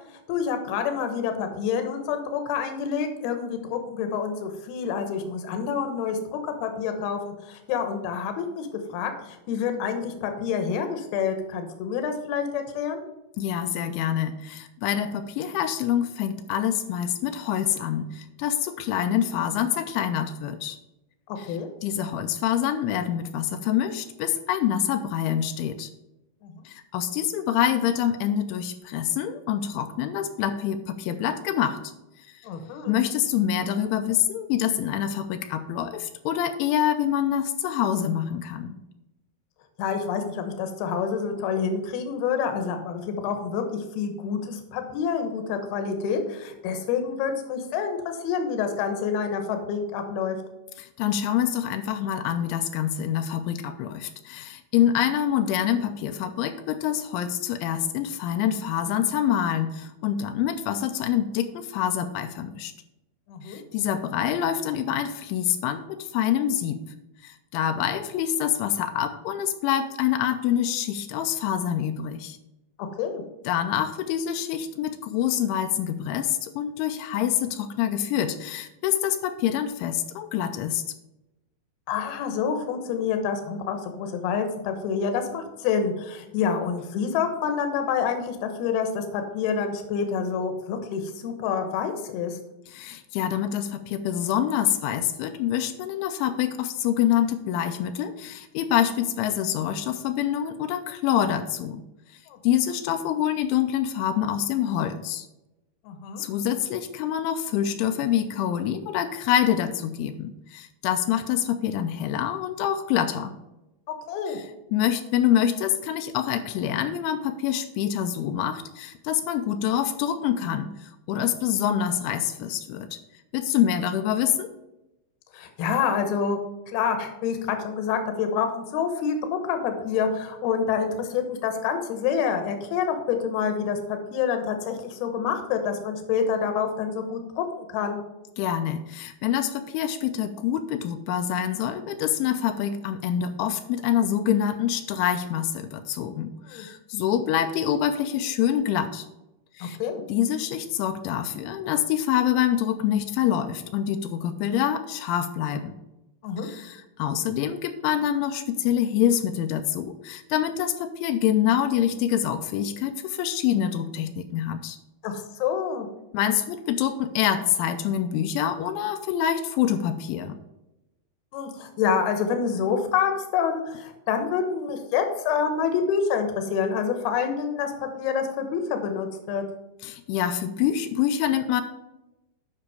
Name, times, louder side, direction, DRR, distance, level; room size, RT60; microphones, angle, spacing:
voice 1, 0.3-13.0 21.3-21.7 26.4-26.6 32.4-33.0 39.8-50.4 63.3-63.6 73.0-73.2 81.9-92.4 102.3-102.4 105.9-106.2 114.1-114.4 125.3-126.4 126.7-129.2 129.5-138.0 146.5-146.7 149.6-150.0 156.2-156.5 165.0-165.9 171.3-179.4, left 6 dB, 70° left, 6 dB, 2.7 m, -27 dB
voice 2, 13.4-20.8 21.4-25.9 26.7-31.8 32.9-38.8 50.8-62.7 63.4-66.8 67.2-72.4 73.5-80.8 92.7-101.8 102.4-105.3 106.2-113.3 114.3-122.9 123.3-124.5 138.4-149.1 149.6-149.8 150.1-155.8 156.4-164.8 166.1-170.4 179.8-181.6, left 10 dB, 85° left, 7 dB, 3.0 m, -26 dB
9.9 x 5.9 x 4.8 m, 0.94 s
omnidirectional pair, 5.4 m